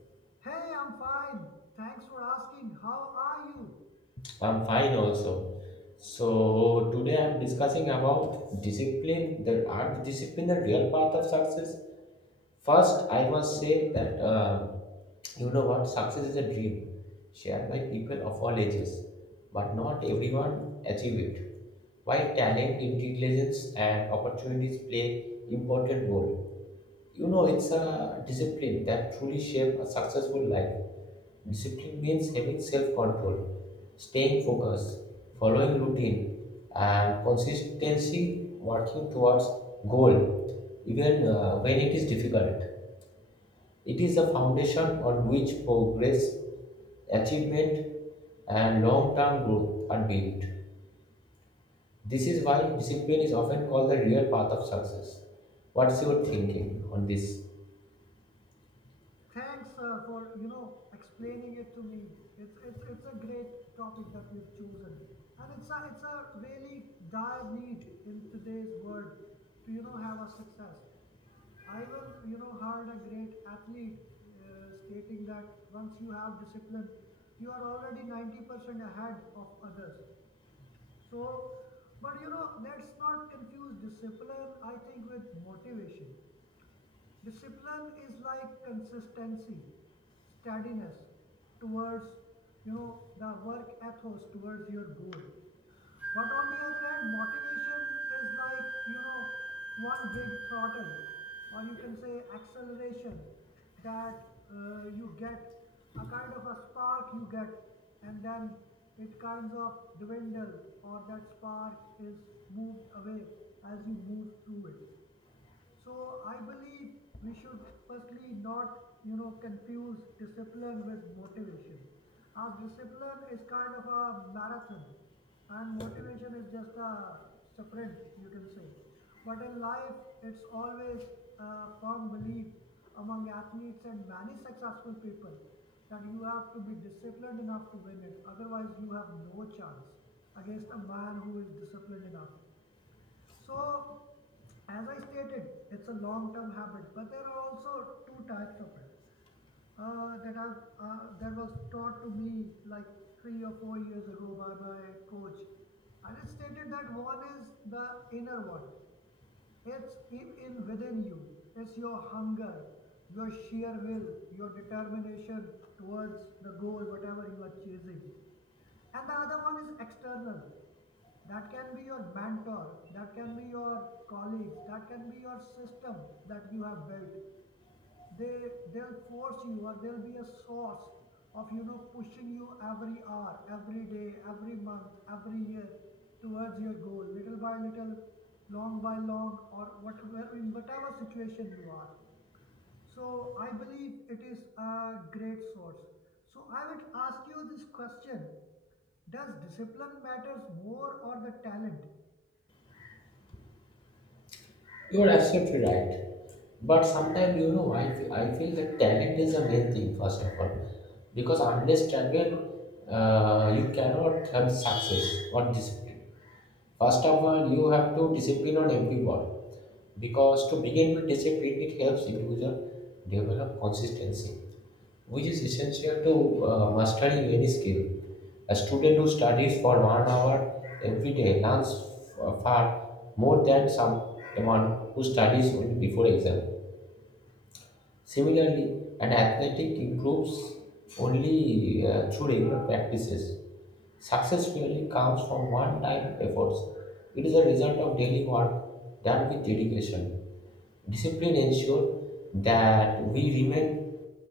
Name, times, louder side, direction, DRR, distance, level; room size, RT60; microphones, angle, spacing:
voice 1, 0.4-3.7 59.3-63.5 63.8-65.0 65.4-69.1 69.7-70.8 71.7-76.9 77.4-79.9 81.1-81.4 82.0-86.1 87.2-89.7 90.4-91.0 91.6-92.1 92.6-95.3 95.7-99.3 99.8-101.0 101.5-103.3 103.8-104.2 104.5-105.4 105.9-107.5 108.0-108.6 109.0-112.2 112.5-113.3 113.6-114.8 115.8-116.9 117.2-118.7 119.0-121.8 122.3-124.9 125.5-127.2 127.6-128.7 129.2-129.9 130.2-131.1 131.4-132.5 132.9-135.4 135.9-139.8 140.3-142.3 143.4-143.8 144.7-148.9 149.8-152.9 153.2-155.4 156.0-158.6 159.6-159.8 160.1-161.3 161.5-162.7 163.1-165.5 165.8-168.1 168.9-170.4 171.2-177.1 178.1-180.8 181.3-185.7 186.2-188.0 188.5-191.9 192.9-195.8 196.3-198.3 199.1-201.8, left 2 dB, 60° left, 5 dB, 1.6 m, -41 dB
voice 2, 4.2-5.5 6.0-11.8 12.6-14.7 15.2-16.8 17.4-18.9 19.5-21.4 22.1-25.1 25.5-26.3 27.1-30.7 31.4-33.4 34.0-34.9 35.4-36.3 36.7-39.5 39.8-40.3 40.8-42.6 43.9-46.3 47.1-47.8 48.5-50.5 52.0-55.1 55.7-57.3 71.6-71.8 202.8-202.9 204.7-206.0 206.6-210.6 211.1-212.4 212.9-216.0 216.8-219.3 220.0-222.6 223.0-224.4 225.1-227.9 228.5-231.8 232.1-232.8 233.2-236.5 238.1-240.5 240.9-243.3 244.0-246.6 247.1-248.6 249.0-250.1 250.8-251.9 252.3-253.8, left 1 dB, 30° left, 3 dB, 1.5 m, -27 dB
Wind instrument woodwind instrument, 96.0-101.8, right 3 dB, 10° right, 1.9 m, -38 dB
19.0 x 9.3 x 2.3 m, 1.2 s
head